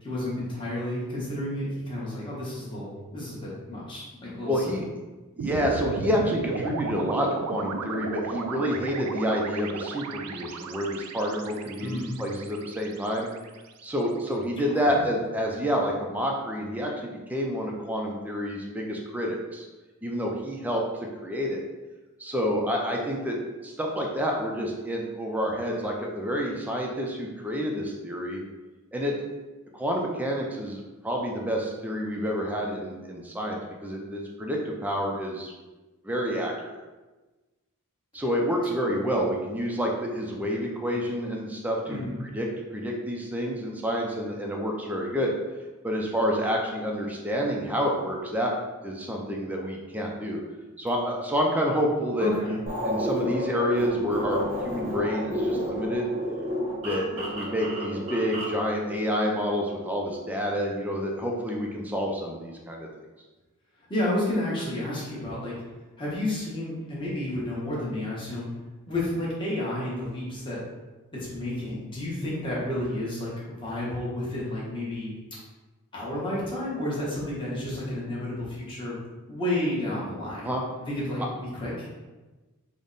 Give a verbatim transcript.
He wasn't entirely considering it, he kinda was like, "Oh, this is a little this is a bit much, like, a little Well, he silly." yeah, so he actually contributed a lot to Quantum Theory, but he really hated the idea of the superposition where these particles can be in two Mhm. places at the same time. So so he did that as as yeah, like a mockery, and he actually became one of quantum theory's biggest critics, even though he helped to create it. So I, I think that stuff like that we're just in over our heads. Like if the very scientists who created this theory, and it quantum mechanics is probably the best theory we've ever had in in science because it, its predictive power is very accurate. So it works very well. We can use like the, his wave equation and stuff to Mhm. predict predict these things in science, and, and it works very good. But as far as actually understanding how it works, that is something that we can't do. So, I, so I'm kind of hopeful that Okay. in some of these areas where our human brain is just limited, that if we make these big giant A I models with all this data, you know, that hopefully we can solve some of these kind of things. Yeah, I was gonna actually ask you about, like, have you seen, and maybe you would know more than me, I assume, with, like, A I and the leaps that it's making, do you think that really is, like, viable within, like, maybe our lifetime? Or is that something that is just, like, an inevitable future way down the line? Huh? You think it'd, like, be quick?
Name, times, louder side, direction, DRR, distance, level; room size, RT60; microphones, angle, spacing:
voice 1, 0.0-4.8 11.8-12.2 14.7-15.0 41.9-42.2 52.2-52.6 63.9-65.6 66.0-68.5 68.9-70.6 71.1-75.1 75.9-79.0 79.3-81.9, left 1 dB, 20° left, -7 dB, 1.0 m, -31 dB
voice 2, 4.5-4.8 5.4-11.9 12.2-13.3 13.8-19.7 20.0-20.8 21.2-21.6 22.2-23.4 23.6-28.4 28.9-29.1 29.8-35.5 36.0-36.8 38.1-42.5 42.7-45.3 45.8-48.5 48.8-50.4 50.8-56.1 56.8-62.9 80.4-80.6, equal, 5° right, -1 dB, 0.4 m, -28 dB
sound 1, 5.4-13.7, right 4 dB, 90° right, 0.3 m, -34 dB
sound 2, 52.7-58.6, equal, 30° right, 0.8 m, -31 dB
3.4 x 2.1 x 3.8 m, 1.2 s
head